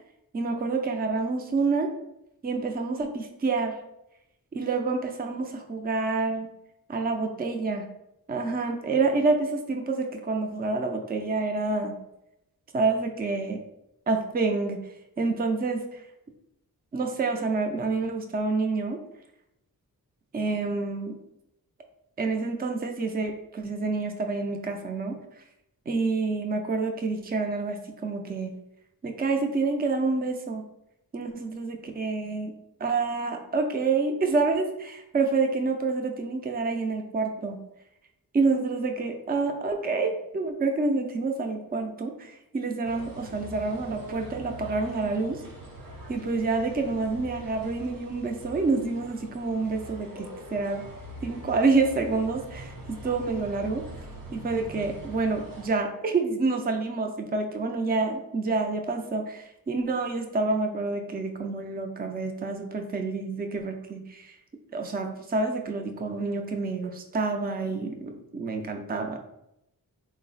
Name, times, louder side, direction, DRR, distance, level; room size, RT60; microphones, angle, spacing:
voice 1, 0.3-1.9 2.4-3.8 4.5-6.5 6.9-7.9 8.3-12.0 12.7-13.6 14.1-14.8 15.2-16.0 16.9-19.0 20.3-21.1 22.2-25.2 25.9-28.5 29.0-30.6 31.1-32.5 32.8-37.6 38.3-45.4 46.1-50.8 51.2-53.8 54.3-64.3 64.7-69.2, right 3 dB, 25° right, 4 dB, 0.4 m, -28 dB
sound 1, 42.8-55.7, right 1 dB, 70° right, 0.8 m, -43 dB
3.8 x 2.0 x 3.9 m, 0.85 s
wide cardioid pair, 85°, 36 cm